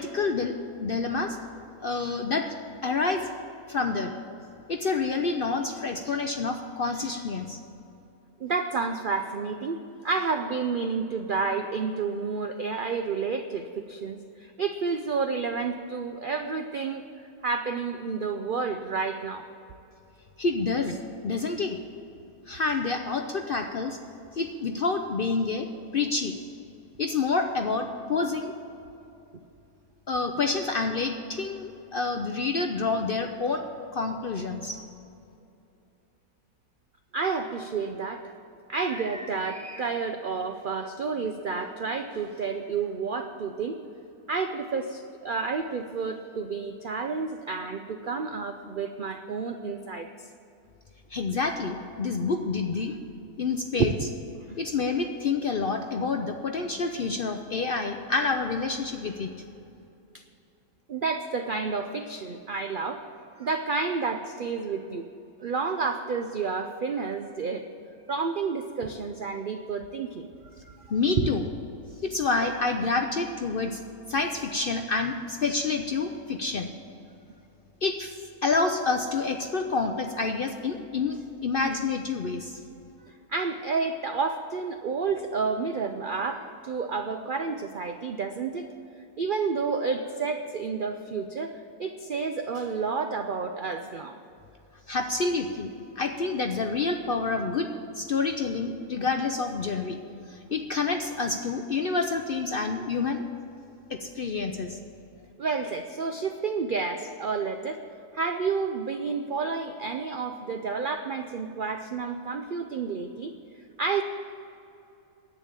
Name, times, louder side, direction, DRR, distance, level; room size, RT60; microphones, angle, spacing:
voice 1, 0.0-1.4 1.8-2.5 2.8-3.3 3.7-4.1 4.7-7.6 20.4-21.8 22.5-24.0 24.3-25.7 25.9-26.4 27.0-28.5 30.1-33.7 33.9-34.8 51.1-53.0 53.4-53.9 54.6-59.3 70.9-71.4 72.0-73.8 74.1-76.7 77.8-82.6 94.9-97.7 97.9-100.0 100.3-103.2 103.9-104.8, left 4 dB, 60° left, 5 dB, 0.6 m, -28 dB
voice 2, 8.4-9.8 10.0-17.1 17.4-19.5 37.1-38.3 38.7-43.8 44.3-50.3 53.8-53.9 54.5-54.6 60.1-60.2 60.9-63.0 63.4-65.1 65.4-67.7 68.1-70.3 70.7-70.8 71.2-71.3 83.3-88.7 89.2-94.2 105.4-107.8 108.1-113.3 113.8-114.0, right 5 dB, 85° right, 7 dB, 0.4 m, -30 dB
10.5 x 8.9 x 8.9 m, 2.7 s
omnidirectional pair, 1.7 m